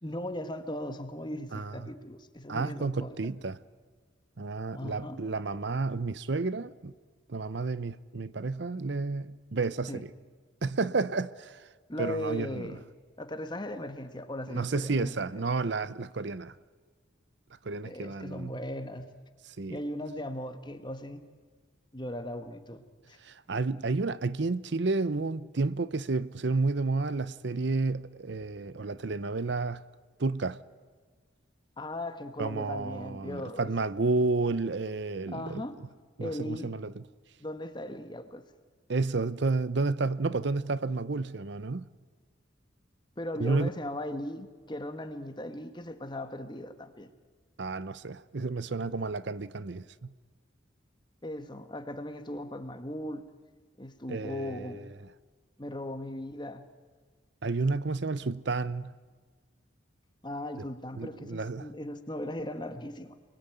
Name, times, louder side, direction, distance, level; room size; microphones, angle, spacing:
voice 1, 0.0-3.1 4.7-5.2 9.9-10.0 11.9-12.8 13.2-15.3 17.8-19.1 19.7-21.2 21.9-23.2 31.8-33.7 35.3-35.7 36.2-36.7 37.4-38.4 43.2-47.1 51.2-53.3 53.8-54.8 55.6-56.6 60.2-63.1, left 1 dB, 25° left, 1.7 m, -38 dB
voice 2, 2.5-3.6 4.4-6.9 7.3-10.1 10.6-11.7 12.0-12.8 14.5-16.5 17.6-18.5 19.5-19.8 23.2-29.8 30.2-30.6 32.4-35.6 36.2-37.0 38.9-41.9 43.4-43.7 47.6-49.9 54.1-54.9 57.4-58.9 61.0-61.7, right 3 dB, 60° right, 0.7 m, -31 dB
29.5 x 21.0 x 9.2 m
head